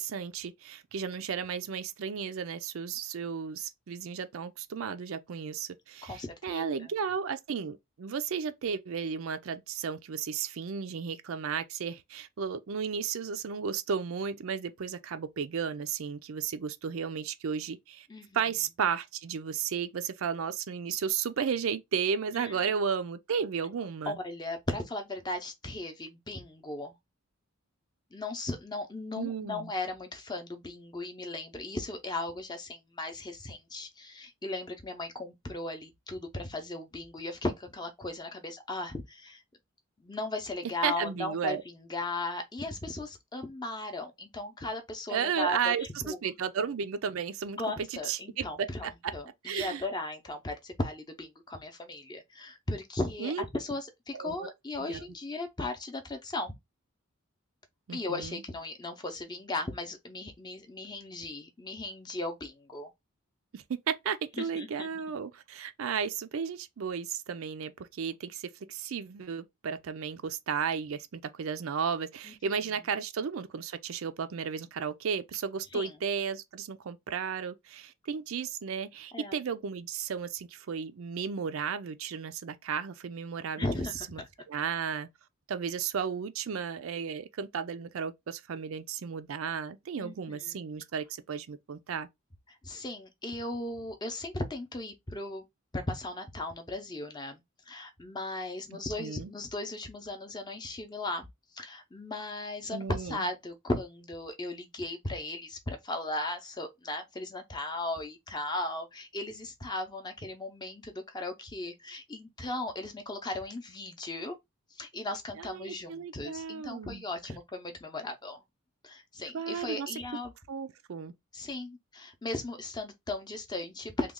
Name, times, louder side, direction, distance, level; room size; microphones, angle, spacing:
voice 1, 0.0-18.1 18.3-24.2 29.1-29.7 40.6-41.6 45.1-47.6 47.9-48.2 48.6-49.1 49.4-49.8 53.2-53.4 54.1-54.5 54.8-55.0 57.9-58.4 63.5-83.8 84.1-84.2 84.5-85.1 85.5-92.1 99.0-99.3 102.7-103.2 115.4-117.0 119.3-120.0 120.5-121.1, right 6 dB, 70° right, 0.4 m, -34 dB
voice 2, 6.0-6.9 18.1-18.4 22.3-22.7 24.1-26.9 28.1-39.4 40.0-45.7 46.0-46.2 47.6-56.6 57.9-62.9 64.3-64.9 72.2-72.3 75.7-76.0 79.1-79.4 83.6-84.3 90.0-90.6 92.6-95.4 95.7-101.3 101.5-114.4 114.7-118.4 118.8-120.3 121.3-124.1, left 2 dB, 20° left, 0.6 m, -37 dB
3.0 x 2.3 x 3.6 m
head